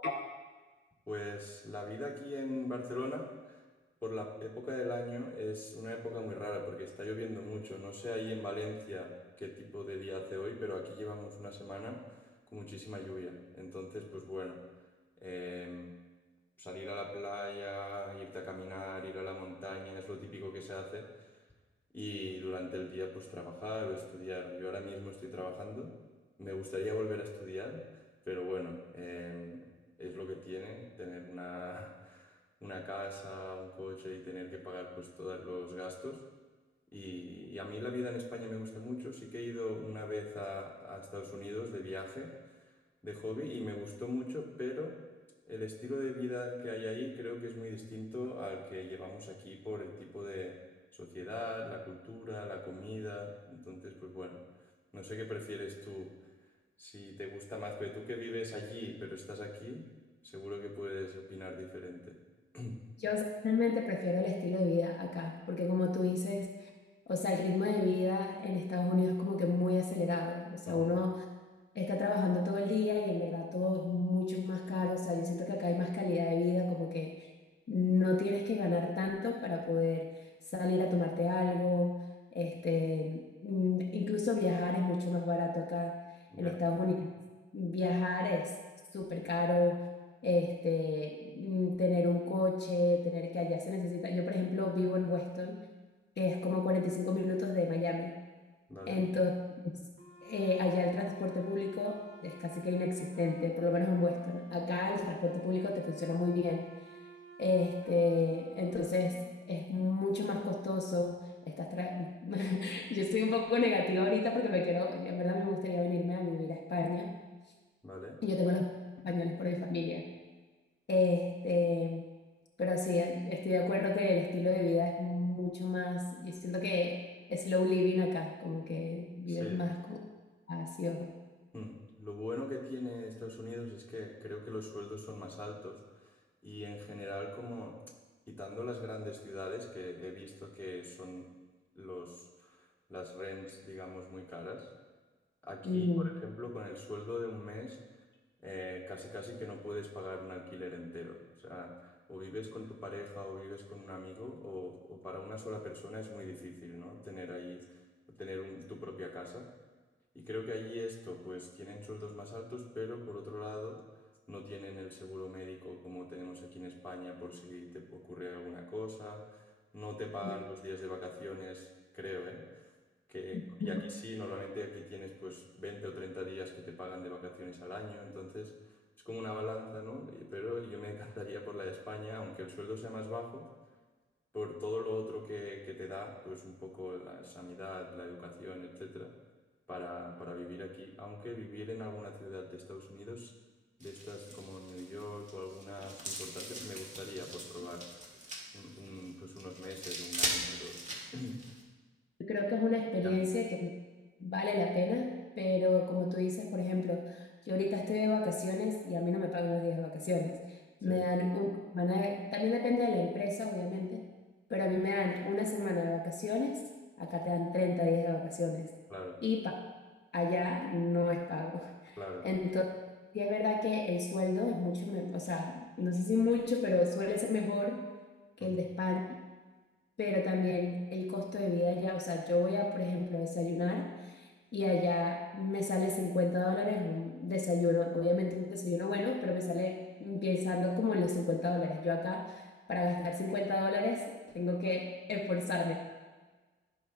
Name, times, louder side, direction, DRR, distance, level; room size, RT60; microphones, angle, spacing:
voice 1, 1.1-3.6 4.0-12.2 12.5-14.6 15.2-15.9 16.6-21.3 21.9-25.9 26.4-29.7 30.0-36.2 36.9-42.6 43.0-45.0 45.5-50.6 50.9-56.1 56.8-59.9 60.2-62.2 62.5-62.8 70.7-70.9 86.3-86.6 98.7-99.0 117.8-118.2 129.3-129.6 131.5-137.8 138.3-141.3 141.7-144.7 145.4-147.8 148.4-157.6 158.1-159.5 160.1-163.8 164.3-169.4 169.7-171.7 171.9-172.7 173.1-178.5 179.0-183.5 184.3-189.1 189.7-193.3 193.8-198.1 198.5-200.8 201.1-201.4 203.0-203.3 210.9-211.0 218.9-219.2 222.0-222.2 228.4-228.6, left 2 dB, 10° left, -2 dB, 1.4 m, -42 dB
voice 2, 63.0-66.7 67.1-71.3 71.7-77.3 77.7-80.2 80.5-82.0 82.3-85.9 86.4-87.1 87.5-88.5 88.9-89.9 90.2-95.6 96.2-98.2 98.9-99.3 99.6-99.8 100.2-106.7 107.4-109.2 109.5-117.1 118.2-118.6 119.0-120.0 120.9-122.0 122.6-127.0 127.3-130.0 130.5-131.1 145.6-146.1 170.2-170.3 173.3-173.7 202.2-203.7 204.2-211.5 211.7-214.1 214.5-216.6 217.0-218.7 219.2-219.5 220.1-222.0 222.2-222.6 223.1-227.8 228.4-229.0 230.0-245.7, left 3 dB, 55° left, 0 dB, 0.8 m, -32 dB
sound 1, 100.0-109.3, equal, 75° right, 1.9 m, -54 dB
sound 2, 193.8-201.6, right 1 dB, 35° right, 1.4 m, -41 dB
14.5 x 5.5 x 2.3 m, 1.3 s
wide cardioid pair, 110°, 21 cm